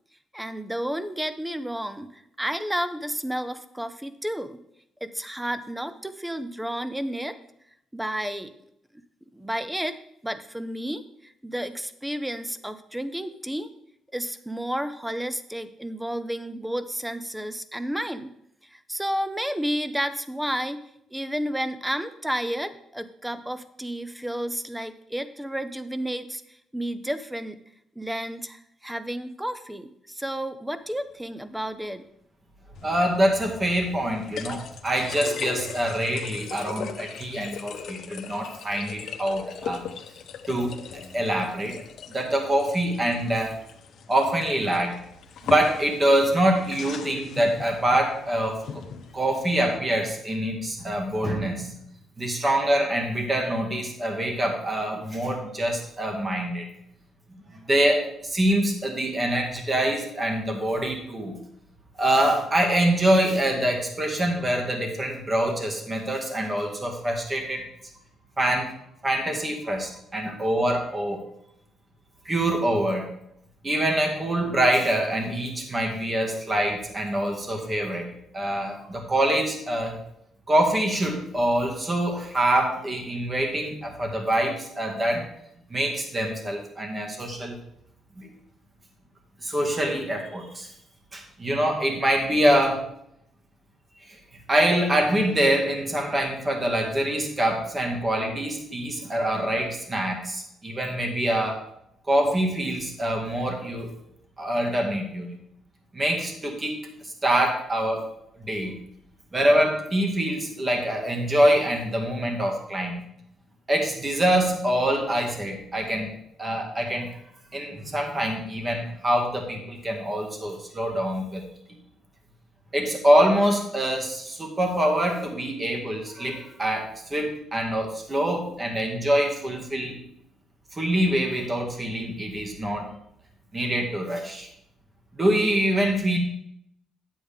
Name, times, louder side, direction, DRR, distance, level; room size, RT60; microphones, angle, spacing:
voice 1, 0.3-4.6 5.0-7.4 7.9-8.5 9.3-10.0 10.2-13.7 14.1-18.3 18.7-20.8 21.1-27.6 28.0-32.0, equal, 5° right, 12 dB, 0.7 m, -31 dB
sound 1, 32.7-49.8, left 7 dB, 70° left, 0.9 m, -39 dB
voice 2, 32.8-39.9 40.5-41.8 42.1-43.5 44.1-45.0 45.4-48.8 49.1-51.7 52.2-56.7 57.5-61.4 62.0-67.7 68.4-68.7 69.0-71.2 72.3-73.1 73.6-78.1 78.3-80.0 80.5-85.2 85.7-87.6 88.2-88.3 89.4-90.7 91.1-92.8 94.5-101.6 102.1-103.9 104.4-105.3 105.9-106.8 107.2-108.1 108.4-108.7 109.3-112.9 113.7-117.1 117.5-121.4 122.7-130.0 130.7-132.9 133.5-134.5 135.2-136.2, right 1 dB, 25° right, 1 dB, 2.0 m, -25 dB
9.9 x 7.9 x 3.6 m, 0.76 s
cardioid pair, 90°, 0 cm